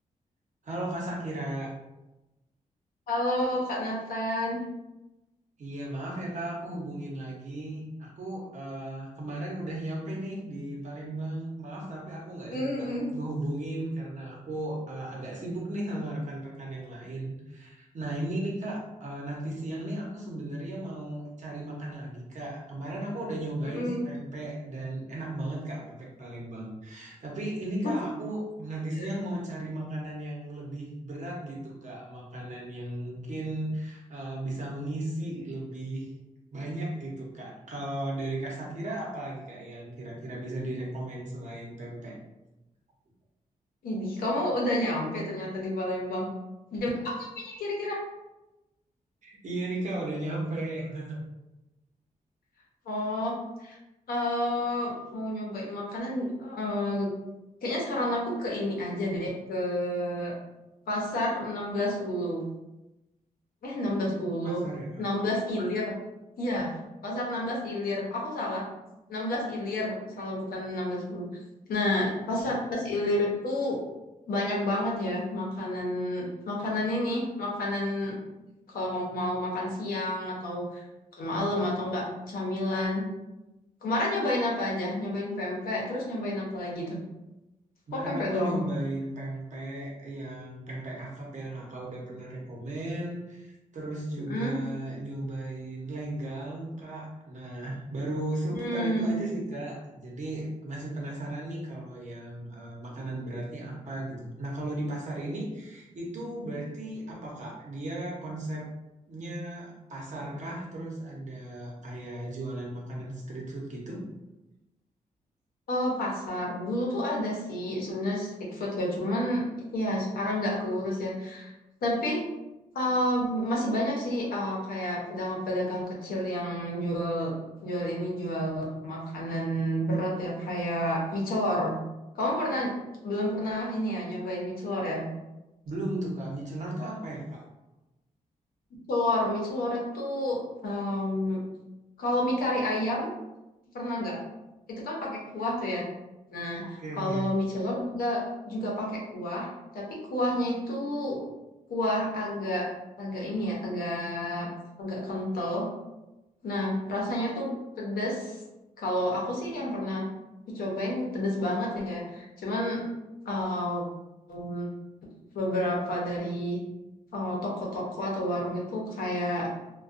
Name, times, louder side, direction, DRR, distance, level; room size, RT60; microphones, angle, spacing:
voice 1, 0.6-1.7 5.6-36.1 36.5-42.2 49.2-51.2 64.1-65.0 87.9-108.7 109.1-114.0 135.7-137.4 146.6-147.3, right 1 dB, 55° right, -3 dB, 0.8 m, -36 dB
voice 2, 3.1-4.6 12.5-13.1 23.6-24.0 27.8-27.9 29.0-29.1 43.8-46.3 46.7-48.0 52.9-53.8 54.1-57.1 57.6-60.3 60.9-62.4 63.6-64.6 65.0-65.9 66.4-66.7 67.0-68.6 69.1-71.3 71.7-73.8 74.3-78.2 78.7-80.8 81.2-83.0 83.8-87.0 87.9-88.6 94.2-94.5 98.5-99.2 115.7-119.4 119.7-121.5 121.8-122.2 122.7-127.3 127.6-131.8 132.1-132.7 133.0-135.0 138.9-140.4 140.6-141.4 142.0-143.1 143.7-144.2 144.7-145.8 146.3-151.2 151.7-152.6 153.0-154.5 154.8-155.6 156.4-157.5 157.8-158.4 158.8-160.1 160.5-162.8 163.3-163.8 164.3-164.7 165.3-166.6 167.1-169.5, left 1 dB, 85° left, -3 dB, 0.7 m, -30 dB
2.4 x 2.2 x 2.5 m, 1.0 s
cardioid pair, 95°, 15 cm